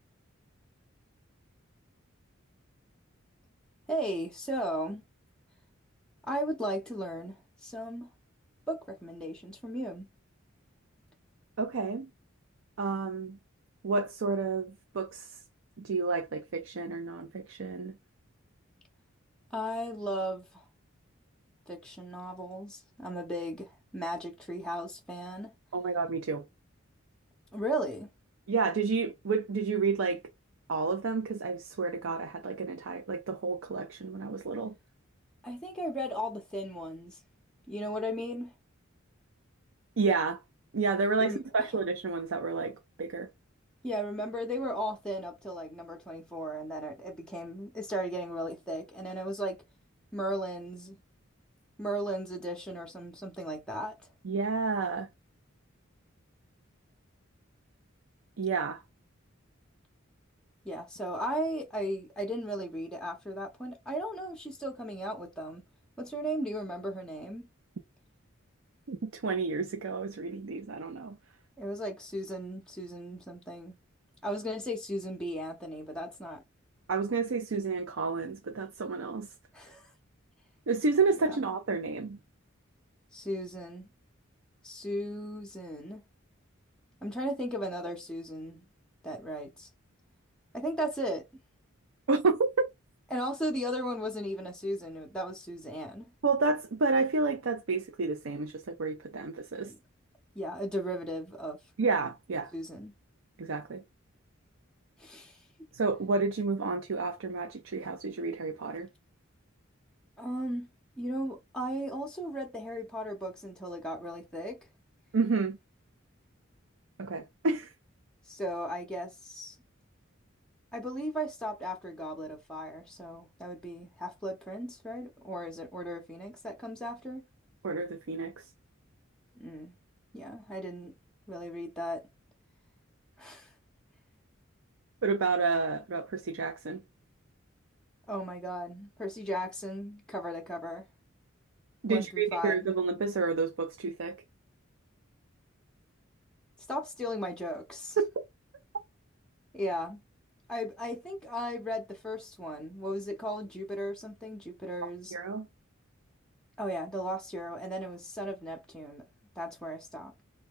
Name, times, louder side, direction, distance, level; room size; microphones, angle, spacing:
voice 1, 3.9-5.0 6.3-8.1 8.7-10.1 19.5-20.6 21.7-25.5 27.5-28.1 35.4-37.2 37.7-38.5 41.2-41.7 43.8-49.6 50.1-51.0 51.8-54.0 60.6-65.6 66.0-67.5 71.6-73.7 74.2-76.4 79.5-79.9 81.2-81.4 83.1-83.9 84.6-86.0 87.0-88.6 89.0-89.7 90.5-91.2 93.1-96.1 99.7-99.8 100.3-101.6 102.5-102.9 105.0-105.4 110.2-110.7 111.0-114.6 118.3-119.6 120.7-127.2 129.4-129.7 130.1-130.9 131.3-132.1 133.2-133.5 138.1-140.9 141.9-142.7 146.7-148.0 149.5-150.0 150.5-155.1 156.6-159.0 159.4-160.2, equal, 5° left, 0.6 m, -36 dB
voice 2, 11.6-12.1 12.8-13.4 13.8-15.4 15.8-18.0 25.7-26.4 28.5-30.2 30.7-34.8 40.0-40.4 40.7-43.3 54.2-55.1 58.4-58.8 68.9-71.2 76.9-79.3 80.7-82.2 92.1-92.6 96.2-99.7 101.8-102.5 103.4-103.8 105.7-108.9 115.1-115.6 117.0-117.7 127.6-128.4 135.0-136.8 141.8-144.2 155.1-155.5, right 4 dB, 70° right, 0.5 m, -30 dB
3.3 x 2.2 x 3.5 m
head